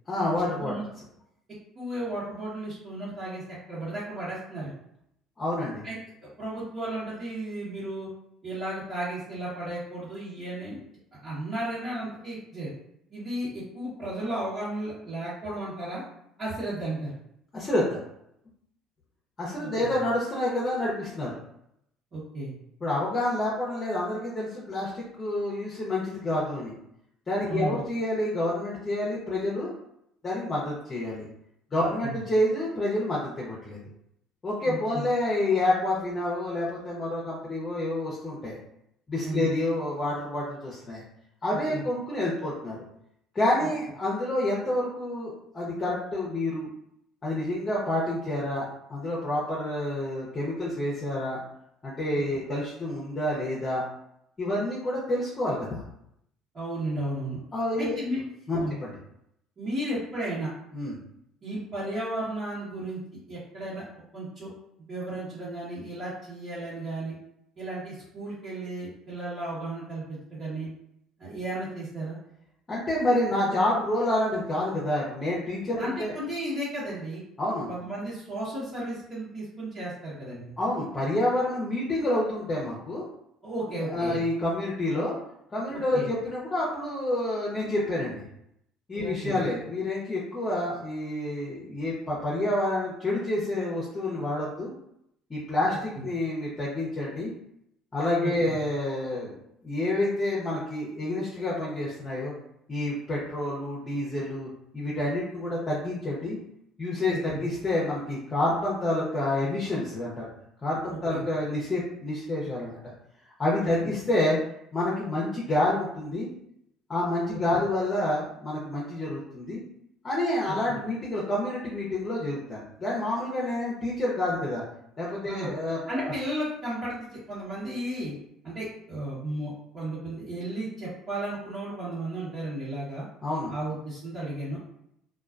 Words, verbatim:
ఆ! వాటర్ ఎక్కువ బాటిల్స్. ఎక్కువగా వాటర్ బాటిల్ స్టోనర్ తాగేసి ఎక్కడ పడితే అక్కడ పడేస్తున్నారండి. అవునండి. అయితే ప్రభుత్వాలంటది మీరు ఇలాగ తాగేసి ఇలా పడేయకూడదు ఇయని అన్నారు గాని అంతకి చే ఇది ఎక్కువ ప్రజల్లో అవగాహన లే లేకపోవడం అంటారా? అశ్రద్ధ అంటారా? అశ్రద్ధ. అశ్రద్ధ ఓకే. ఏదో నడుస్తున్నాయి కదా! నడిపిస్తున్నారు. ఓకే. ఇప్పుడు అవగాహన లేకపోవడం లేదు. అందరికీ తెలుసు ప్లాస్టిక్ యూస్ మంచిది కాదు అని. దానికి ఎవరు అవునండి. చేయాలి? గవర్నమెంట్ చేయాలి. ప్రజలు దానికి మద్దతు చేయాలి. Government okay. చేయదు. ప్రజలు మద్దతు ఇవ్వట్లేదు. ఓకే. ఓకే. పోన్లే ఈ ఆక్వాఫినావో లేకపోతే మరో కంపెనీవో ఏవో వస్తుంటాయి. హ్మ్. బిస్లెరియో వాటర్ బాటిల్స్ వస్తున్నాయి. అవే ఓకే. కొనుక్కొని ఎళ్ళిపోతున్నారు. కానీ ఓకే. అందులో ఎంతవరకు అది కరెక్ట్ నీరు? అది నిజంగా పాటించారా? అందులో ప్రాపర్ కెమికల్స్ వేశారా? అంటే కలుషితం ఉందా? లేదా? ఇవన్నీ కూడా తెలుసుకోవాలి కదా! అవునండి. అవునవును. ఆహ్, ఈ అయితే మీ ఆ! హ్మ్. చెప్పండి. మీరెప్పుడైనా హ్మ్. ఈ పర్యావరణాన్ని గురించి ఎక్కడైనా కొంచెం వివరించడం గాని, ఇలా చేయాలని గాని, ఇలాంటి స్కూల్‌కెళ్ళి పిల్లల్లో అవగాహన కల్పించడం గాని ఆహ్, ఏమన్నా చేశారా? అంటే మరి నా జాబ్ రోల్ అలాంటిది కాదు కదా! ఇప్పుడు నేను టీచర్ అంటే అంటే కొంచెం ఇదే కదండీ! అవును. కొంతమంది సోషల్ సర్వీస్ కింద తీసుకొని చేస్తారు కదండీ! అవును. పర్యావరణ మీటింగులవుతుంటాయి మాకు. ఓకే. ఓకే. ఆహ్, ఈ కమ్యూనిటీలో. కమ్యూనిటీలో ఓకే. చెప్పినప్పుడు అప్పుడు నేను చెప్పానండి. ఈ ఓకే. విషయాలే. మీరేంచి ఎక్కువ ఈ ఏ ప పర్యావరణానికి చెడు చేసే వస్తువుల్ని వాడొద్దు. ఈ ఓకే. ప్లాస్టిక్‌ని మీరు తగ్గించండి. అలాగే ఓకే. ఏవైతే మనకి ఎగనెస్ట్‌గా పనిచేస్తున్నాయో, ఈ పెట్రోలు, డీజిలు వీటన్నిటిని కూడా తగ్గించండి. Usage okay. తగ్గిస్తే మనకి కార్బన్ తాలూకా ఎమిషన్స్ అంటారు. Carbon okay. తాలూకా నిసే నిశ్శేషాలన్నమాట. అవి ఓకే. తగ్గిస్తే మనకి మంచి గాలుంటుంది. ఆ మంచి ఓకే. గాలి వల్ల మనకి మంచి జరుగుతుంది. అని ఓకే. అలాంటి మీటింగ్‌లు కమ్యూనిటీ మీటింగ్‌లో జరుపుతాను. గానీ మామూలుగా నేనేం టీచర్ కాదు కదా! లేపోతే ఆ! ఆహ్, అంటే ప పిల్లలకి కనపడితే చె కొంతమంది అంటే ఆహ్, మొ కొంతమంది ఎళ్లి చెప్పాలనుకున్న కూడా కొంతమందుంటారండి ఇలాగా. అవును. ఆ ఉద్దేశంతో అడిగాను.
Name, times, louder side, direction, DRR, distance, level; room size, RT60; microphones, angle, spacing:
voice 1, 0.1-0.7 5.4-5.9 17.5-18.0 19.4-21.4 22.8-26.8 27.3-29.7 30.2-31.3 31.7-33.8 34.4-38.6 39.1-41.0 41.4-42.8 43.3-46.7 47.2-51.4 51.8-53.8 54.4-55.8 57.5-58.0 58.5-58.9 60.7-61.0 72.7-76.2 77.4-77.7 80.6-83.0 83.9-85.1 85.5-88.2 88.9-94.7 95.3-97.3 97.9-99.4 99.6-102.3 102.7-106.4 106.8-110.3 110.6-112.8 113.4-114.4 114.7-116.3 116.9-119.6 120.0-124.6 125.0-126.1 133.2-133.5, left 1 dB, 30° left, -6 dB, 0.7 m, -28 dB
voice 2, 1.7-3.4 3.7-4.7 5.8-8.1 8.4-10.8 11.1-12.7 13.1-16.0 16.4-17.1 19.8-19.9 22.1-22.5 27.5-27.8 32.0-32.2 34.6-34.8 39.2-39.5 41.7-41.8 56.5-57.4 57.8-58.2 58.6-58.7 59.6-60.5 61.4-63.0 63.3-63.8 64.1-64.5 64.9-67.2 67.6-70.7 71.2-72.2 75.8-77.2 77.7-80.5 83.4-84.2 85.9-86.1 89.0-89.4 98.2-98.5 107.1-107.4 111.1-111.2 117.3-117.4 125.2-125.5 125.9-128.1 128.4-133.1 133.5-134.6, right 1 dB, 40° right, -11 dB, 1.1 m, -34 dB
2.3 x 2.1 x 2.5 m, 0.76 s
hypercardioid pair, 70°, 0 cm